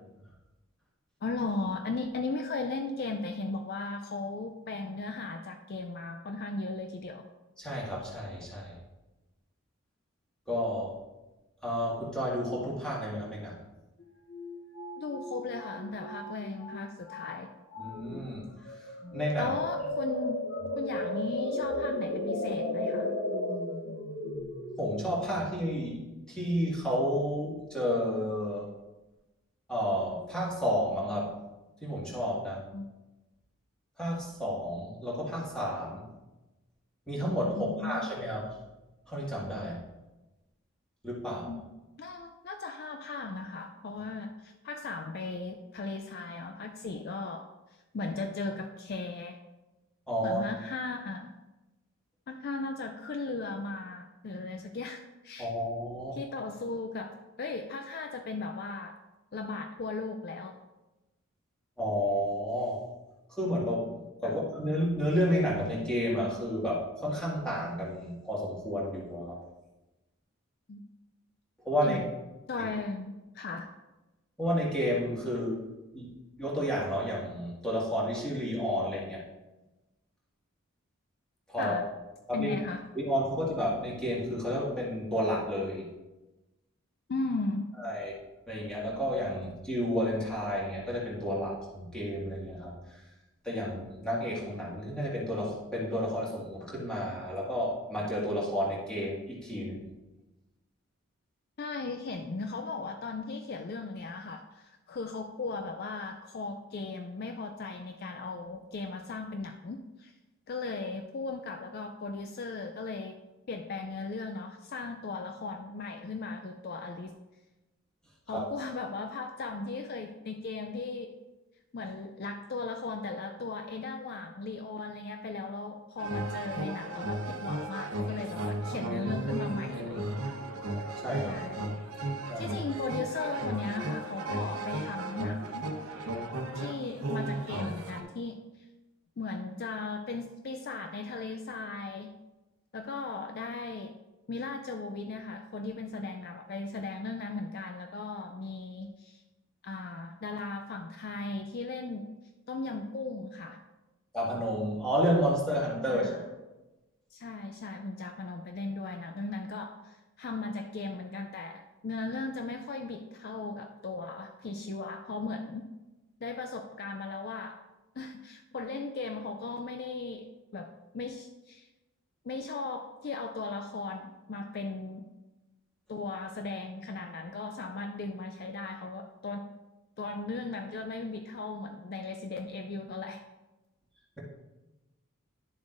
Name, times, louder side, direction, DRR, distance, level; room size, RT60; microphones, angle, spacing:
voice 1, 1.2-7.3 15.0-17.5 19.4-20.4 20.8-23.1 32.7-32.9 37.6-38.1 41.5-41.6 42.0-47.5 47.9-49.4 50.2-51.3 52.3-55.5 56.1-58.9 59.3-60.6 64.2-64.4 70.7-70.8 71.8-72.1 72.5-73.7 81.6-81.8 82.3-82.8 87.1-87.7 101.6-110.1 110.5-113.2 113.5-117.1 118.3-121.1 121.7-130.1 131.3-131.7 132.4-135.6 136.5-138.4 139.2-142.1 142.7-143.9 144.3-149.2 149.6-152.0 152.5-153.6 155.9-156.2 157.1-165.6 166.2-167.6 168.0-170.3 170.5-171.7 172.2-175.1 175.9-179.5 180.0-183.2, left 3 dB, 45° left, 6 dB, 0.4 m, -37 dB
voice 2, 7.6-8.7 10.5-10.9 11.6-13.5 17.8-18.5 19.1-19.5 24.8-26.0 26.3-28.7 29.7-31.3 31.8-32.6 34.0-36.1 37.1-38.5 39.1-39.8 41.0-41.5 50.1-50.4 55.4-56.2 61.8-62.8 63.4-63.9 64.2-69.4 71.6-72.0 72.6-72.7 74.4-75.7 75.9-79.2 81.5-81.8 82.3-82.5 83.0-85.8 87.7-88.1 88.5-92.7 93.4-99.8 118.3-118.4 131.0-131.4 132.3-132.6 154.1-156.3, equal, 5° left, -6 dB, 1.9 m, -31 dB
sound 1, 14.0-14.1 14.3-16.8 17.1-17.4 17.7-18.2 18.7-25.6, left 1 dB, 65° left, 0.8 m, -35 dB
sound 2, 126.0-138.0, right 1 dB, 90° right, 1.0 m, -35 dB
11.0 x 7.0 x 2.6 m, 1.0 s
head